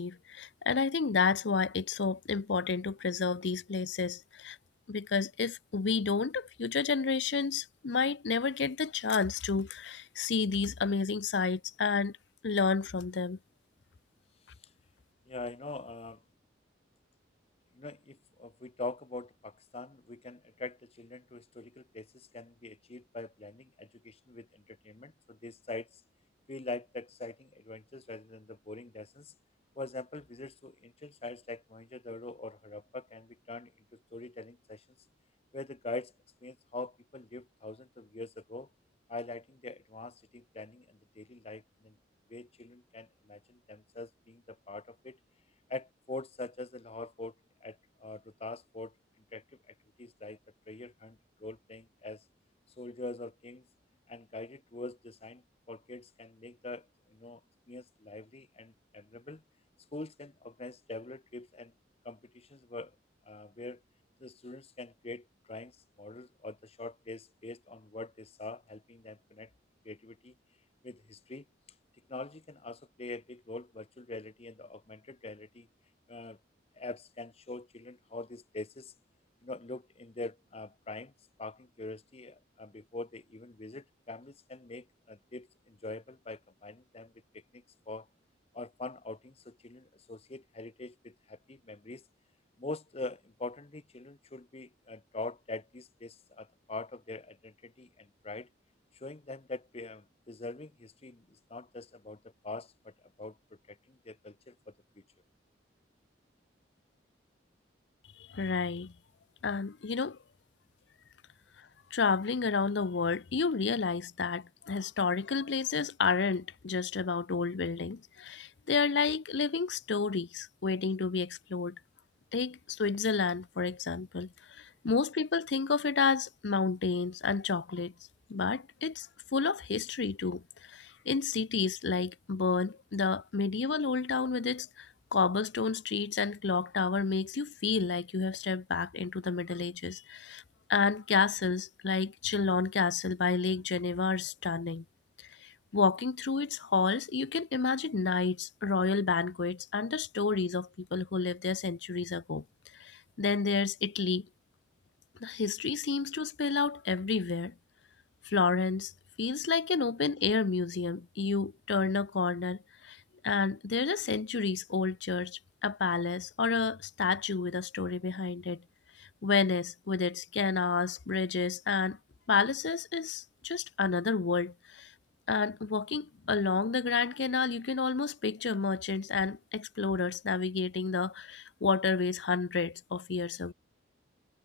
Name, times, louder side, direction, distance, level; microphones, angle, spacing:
voice 1, 0.0-4.6 4.9-12.1 12.4-13.4 108.3-108.9 109.4-110.2 111.9-121.8 122.3-127.9 128.3-129.1 129.3-130.4 130.7-134.9 135.1-140.4 140.7-144.8 145.4-152.4 152.8-154.3 155.2-157.5 158.2-158.9 159.2-163.0 163.2-168.6 169.0-172.0 172.3-174.9 175.3-183.5, left 5 dB, 75° left, 0.6 m, -30 dB
voice 2, 15.3-16.2 17.7-26.0 26.5-29.3 29.8-34.8 35.5-36.1 36.4-38.7 39.1-41.9 42.3-45.2 45.7-47.3 47.6-48.9 49.3-50.4 50.7-52.2 52.8-53.6 54.1-57.4 57.7-59.4 59.9-61.7 62.0-62.9 63.3-63.8 64.2-69.5 69.8-70.3 70.8-71.4 72.1-75.7 76.1-76.4 76.7-78.9 79.4-81.1 81.4-88.1 88.5-92.0 92.6-98.5 98.9-102.9 103.2-103.4 103.7-105.0, left 2 dB, 35° left, 0.8 m, -44 dB
head